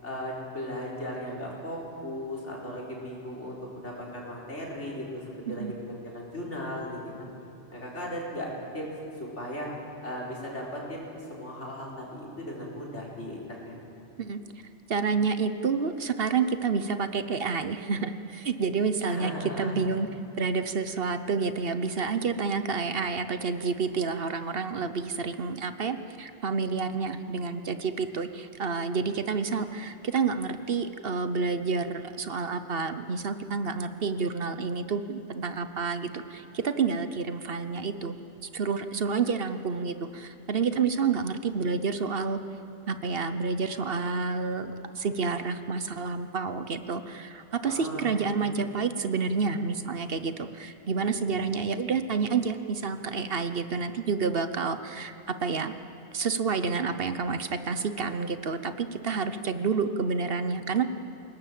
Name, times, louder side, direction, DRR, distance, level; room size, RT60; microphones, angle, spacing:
voice 1, 0.0-7.3 7.7-8.9 9.2-9.7 10.0-13.8 19.1-19.9 47.6-48.1, left 1 dB, 80° left, -3 dB, 4.9 m, -37 dB
voice 2, 14.9-20.1 20.4-38.2 38.4-42.4 42.9-55.7 56.1-60.9, right 5 dB, 55° right, 10 dB, 1.1 m, -29 dB
28.5 x 18.5 x 7.6 m, 2.9 s
omnidirectional pair, 1.2 m